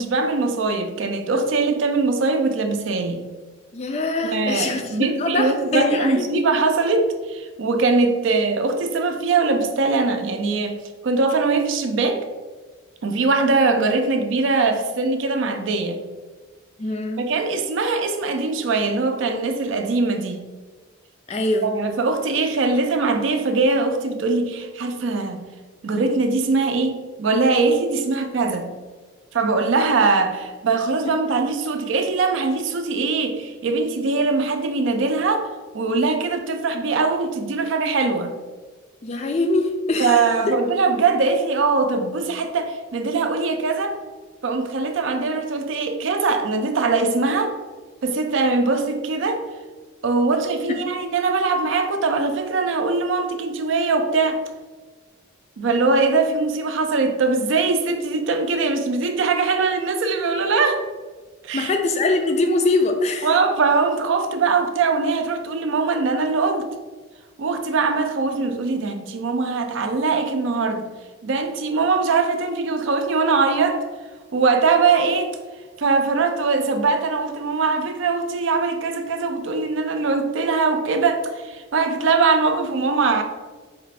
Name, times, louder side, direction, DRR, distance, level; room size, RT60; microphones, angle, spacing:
voice 1, 0.0-3.3 4.3-10.8 11.0-12.2 13.0-16.0 17.2-20.4 21.6-25.4 25.8-28.7 29.3-35.5 35.7-38.3 40.0-44.0 44.4-47.5 48.0-49.4 50.0-54.4 55.6-60.8 61.4-61.7 63.2-66.7 67.4-70.8 71.2-73.8 74.3-75.4 75.8-83.2, right 4 dB, 70° right, 6 dB, 0.4 m, -21 dB
voice 2, 3.7-6.4 16.8-17.2 21.3-21.6 39.0-40.2 40.5-40.6 50.7-50.8 61.5-63.3, left 2 dB, 35° left, 5 dB, 0.3 m, -23 dB
4.5 x 2.4 x 3.3 m, 1.3 s
head